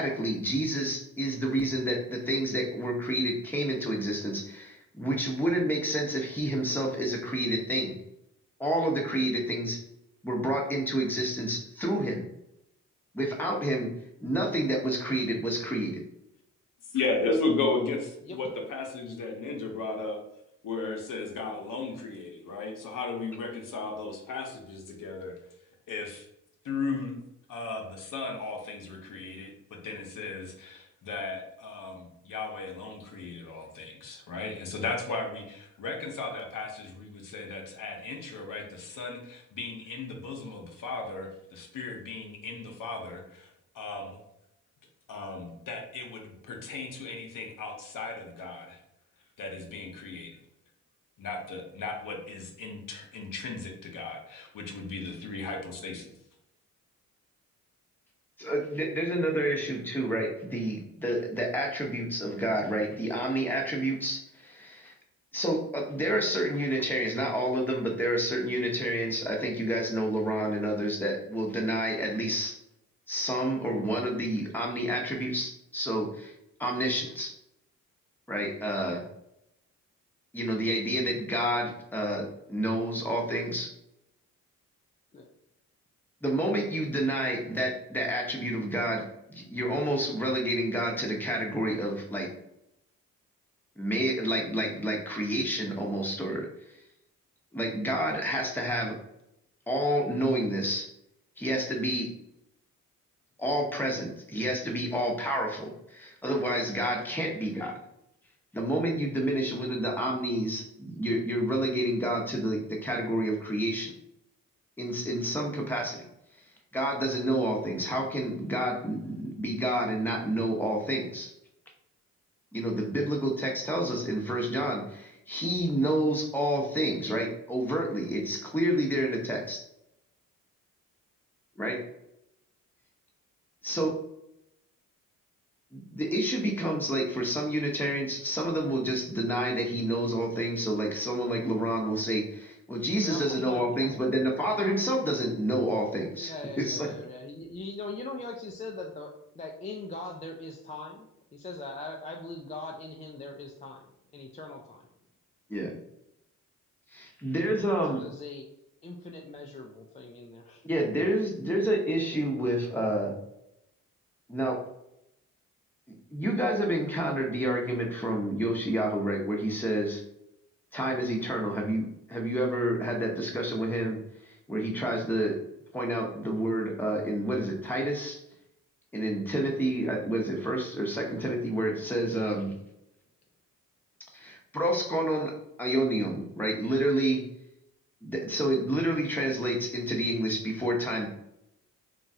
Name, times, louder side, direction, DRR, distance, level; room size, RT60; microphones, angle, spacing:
voice 1, 0.0-7.9 8.6-9.8 10.2-12.3 13.1-13.9 14.2-16.0 58.4-64.9 65.3-72.5 73.1-76.3 76.6-77.3 78.3-79.0 80.3-83.7 86.2-89.0 89.3-92.3 93.8-96.5 97.5-99.0 99.7-100.8 101.4-102.1 103.4-107.7 108.5-113.9 114.8-116.1 116.7-121.3 122.5-129.6 131.6-131.8 133.6-133.9 135.7-146.3 146.6-146.9 155.5-155.7 156.9-158.0 160.6-163.1 164.3-164.6 166.1-170.0 170.7-174.0 174.5-175.4 175.7-178.2 178.9-182.5 184.1-185.3 185.6-187.2 188.0-191.1, right 1 dB, 5° left, 0 dB, 0.8 m, -29 dB
voice 2, 16.9-20.2 20.6-25.4 25.9-26.3 26.6-27.2 27.5-43.5 43.7-44.2 45.1-48.8 49.4-50.4 51.2-56.1, left 3 dB, 65° left, 2 dB, 0.7 m, -35 dB
voice 3, 143.0-143.9 146.1-154.8 157.9-158.4 158.8-160.6, left 2 dB, 20° left, 1 dB, 0.4 m, -41 dB
2.9 x 2.3 x 2.7 m, 0.80 s
cardioid pair, 65°, 35 cm